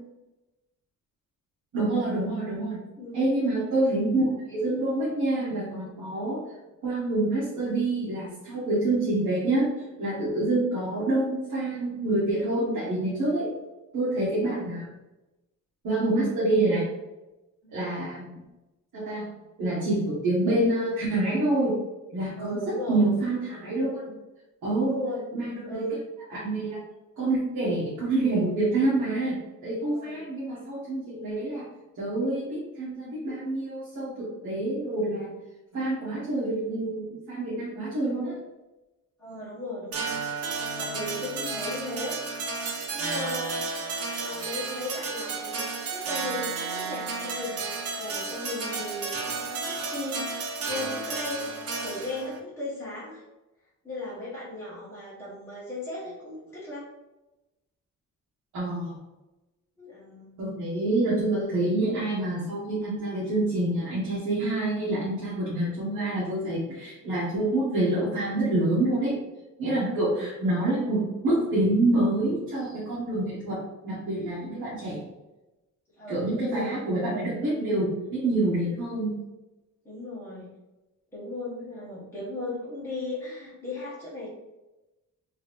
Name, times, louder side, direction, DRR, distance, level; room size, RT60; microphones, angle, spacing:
voice 1, 1.7-2.8 3.1-4.2 4.5-6.4 6.8-13.5 13.9-14.9 15.8-16.9 17.7-18.3 18.9-19.3 19.6-21.8 22.1-22.6 22.9-24.1 24.6-25.0 25.3-25.8 26.3-26.8 27.2-31.6 32.0-35.3 35.7-38.4 58.5-59.0 60.4-69.2 69.6-75.0 76.1-79.2, right 2 dB, 60° right, -8 dB, 1.2 m, -27 dB
voice 2, 3.0-3.6 17.6-17.9 22.4-23.1 24.7-25.3 25.6-26.0 29.9-30.2 39.2-42.5 42.9-43.8 44.2-50.2 50.7-51.5 51.8-53.2 53.8-56.9 59.8-60.3 69.9-70.3 76.0-76.7 79.8-80.5 81.1-84.3, left 2 dB, 5° left, -9 dB, 1.1 m, -37 dB
sound 1, 39.9-52.4, right 4 dB, 45° right, 0.6 m, -32 dB
3.5 x 2.8 x 3.3 m, 1.0 s
wide cardioid pair, 165°, 34 cm